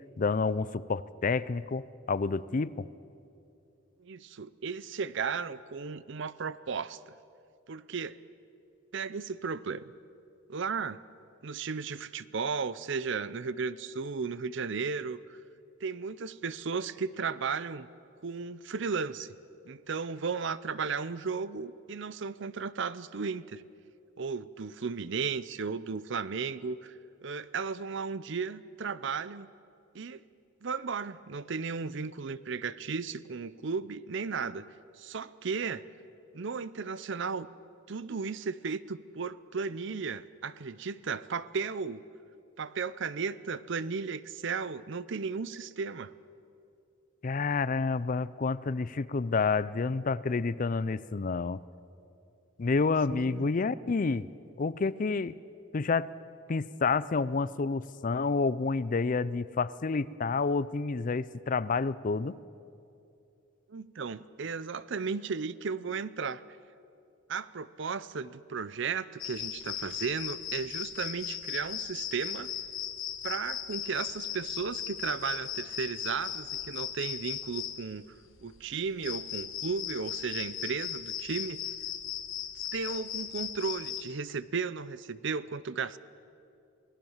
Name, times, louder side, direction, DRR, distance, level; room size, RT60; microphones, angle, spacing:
voice 1, 0.2-2.9 47.2-51.6 52.6-54.3 54.6-55.4 55.7-56.1 56.5-62.4, left 4 dB, 40° left, 18 dB, 0.5 m, -29 dB
voice 2, 4.0-7.0 7.7-8.2 8.9-9.9 10.5-11.0 11.4-15.4 15.8-17.9 18.2-19.3 19.7-23.6 24.2-26.9 27.2-29.5 29.9-30.2 30.6-34.6 35.0-35.8 36.3-37.5 37.9-42.0 42.6-46.1 53.1-53.5 63.7-66.4 67.3-72.5 73.2-78.0 78.4-81.6 82.7-86.0, right 5 dB, 60° right, 17 dB, 0.6 m, -35 dB
sound 1, 69.2-84.0, left 10 dB, 75° left, 1.4 m, -38 dB
27.0 x 18.5 x 7.3 m, 2.6 s
head